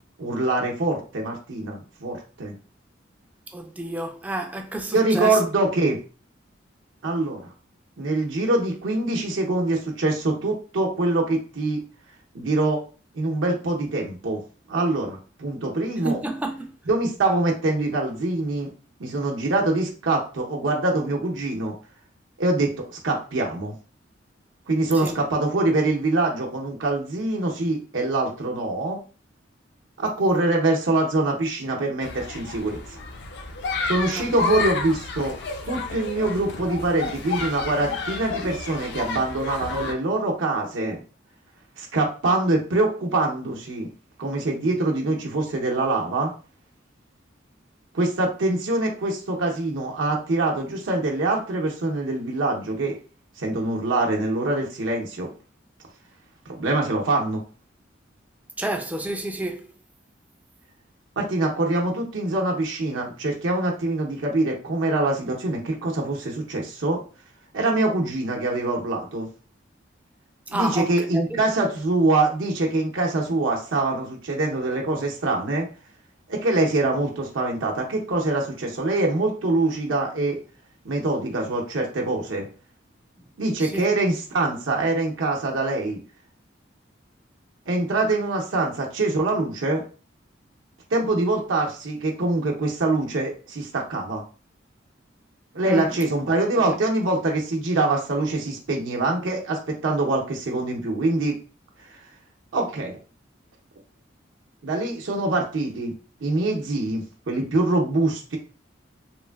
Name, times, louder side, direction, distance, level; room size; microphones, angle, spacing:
voice 1, 0.2-2.6 4.9-6.0 7.0-7.5 8.0-11.8 12.3-12.8 13.1-14.4 14.7-16.2 16.9-18.7 19.0-21.8 22.4-23.8 24.7-29.0 30.0-33.0 33.8-35.4 35.7-41.0 41.8-43.9 44.2-46.3 47.9-53.0 53.4-55.3 56.5-57.4 61.2-67.0 67.5-69.3 70.5-75.7 76.3-80.4 80.8-82.5 83.4-86.0 87.7-89.8 90.9-94.2 95.5-101.3 102.5-103.0 104.6-105.9 106.2-108.4, right 2 dB, 80° right, 0.6 m, -24 dB
voice 2, 3.5-5.4 16.0-16.7 24.9-25.2 34.2-34.3 58.6-59.7 70.5-71.4 83.6-83.9 95.7-96.0 96.7-96.8, right 1 dB, 10° right, 0.3 m, -29 dB
sound 1, 32.0-39.9, left 4 dB, 60° left, 0.4 m, -31 dB
3.1 x 2.5 x 2.3 m
head